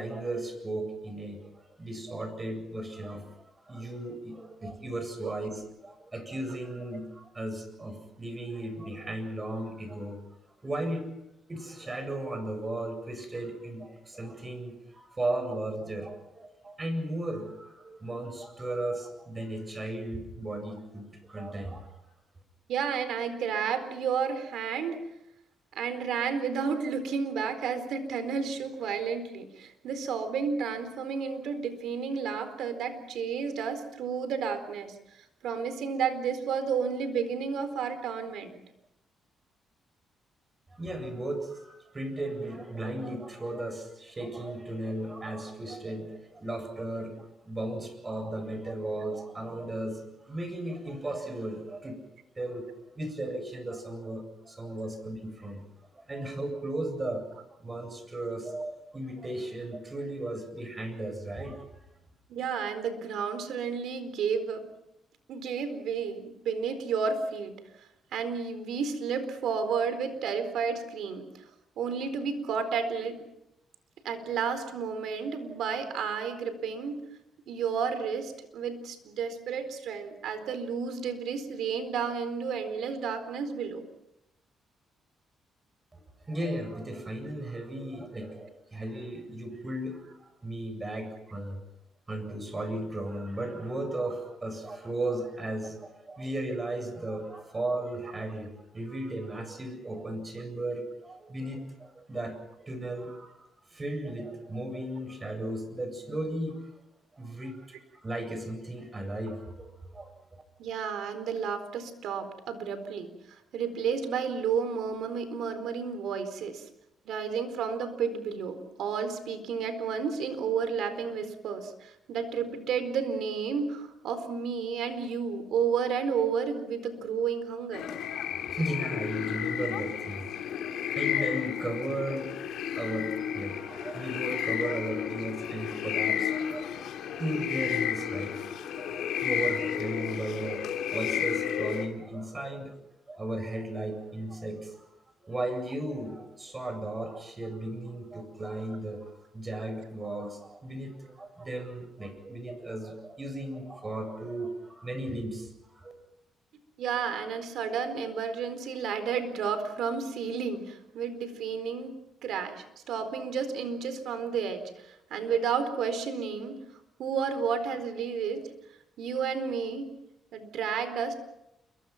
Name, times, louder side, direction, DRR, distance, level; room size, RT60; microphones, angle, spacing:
voice 1, 0.0-10.2 10.6-11.1 11.5-21.9 40.7-52.0 52.4-52.7 52.9-55.6 56.0-57.3 57.6-61.8 85.9-86.0 86.3-91.6 92.1-106.7 107.2-110.4 128.5-130.2 130.7-138.4 138.8-142.7 143.1-144.9 145.2-155.9, right 1 dB, 25° right, 8 dB, 8.0 m, -36 dB
voice 2, 22.7-25.0 25.7-38.6 62.3-64.6 65.3-67.5 68.1-71.3 71.8-73.3 74.0-77.0 77.5-83.8 110.6-113.1 113.5-116.6 117.0-127.9 156.8-161.9 162.2-166.6 167.0-168.5 169.0-169.9 170.3-171.1, right 6 dB, 75° right, 10 dB, 4.2 m, -31 dB
sound 1, 127.7-141.9, left 9 dB, 80° left, 3.4 m, -32 dB
28.5 x 23.5 x 5.9 m, 0.83 s
cardioid pair, 90°, 0 cm